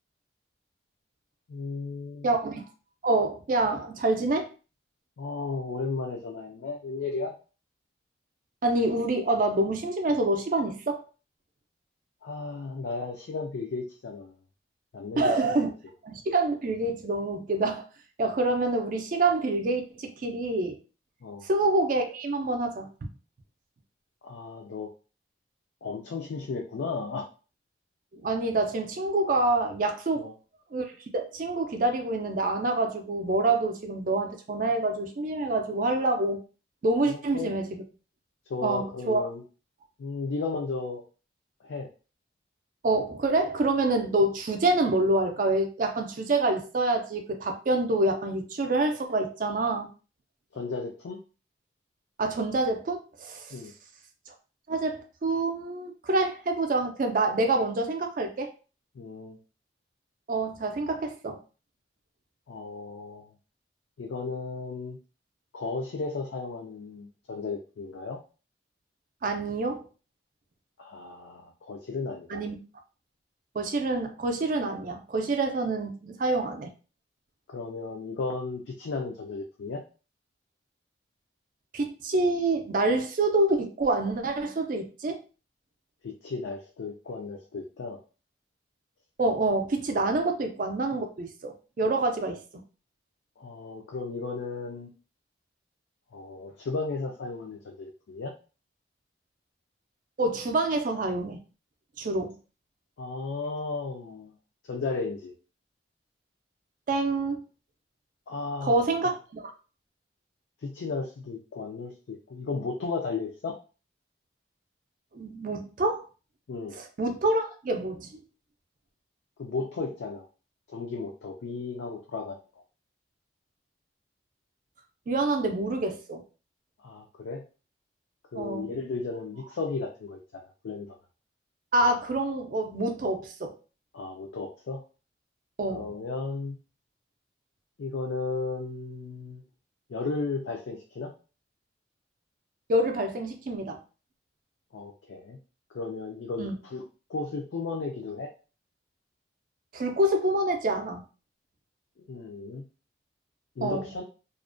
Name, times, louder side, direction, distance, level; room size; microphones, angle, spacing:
voice 1, 1.5-2.3 5.2-7.3 12.2-14.3 14.9-15.7 21.2-21.5 24.2-24.9 25.8-27.3 30.2-30.3 37.1-37.5 38.5-39.4 40.0-41.0 41.6-41.9 50.5-51.2 53.5-53.7 59.0-59.4 62.5-63.2 64.0-65.0 65.5-68.2 70.8-72.4 77.5-79.8 86.0-88.0 93.4-94.9 96.1-98.3 103.0-104.3 104.7-105.3 108.3-109.1 110.6-113.6 116.5-116.8 119.4-120.3 120.7-122.4 126.8-127.4 128.3-130.2 130.6-131.0 133.9-134.8 135.7-136.6 137.8-139.4 139.9-141.1 144.7-145.4 145.7-146.8 147.1-148.3 152.0-152.6 153.6-154.0, left 4 dB, 75° left, 0.4 m, -34 dB
voice 2, 2.2-2.6 3.0-4.5 8.6-11.0 15.2-15.7 16.0-17.8 18.2-20.8 21.4-23.1 28.2-30.3 30.7-36.4 36.8-37.7 38.6-39.2 42.8-49.9 52.2-53.6 54.3-54.4 54.7-58.5 60.3-61.4 69.2-69.8 72.3-72.6 73.5-76.7 81.7-85.2 89.2-92.6 100.2-101.4 102.0-102.4 106.9-107.4 108.6-109.5 115.1-116.0 116.7-118.1 125.1-126.2 128.4-128.7 131.7-133.5 135.6-135.9 142.7-143.8 146.4-146.5 149.7-151.0 153.6-153.9, right 2 dB, 45° right, 0.4 m, -27 dB
2.4 x 2.1 x 2.4 m
head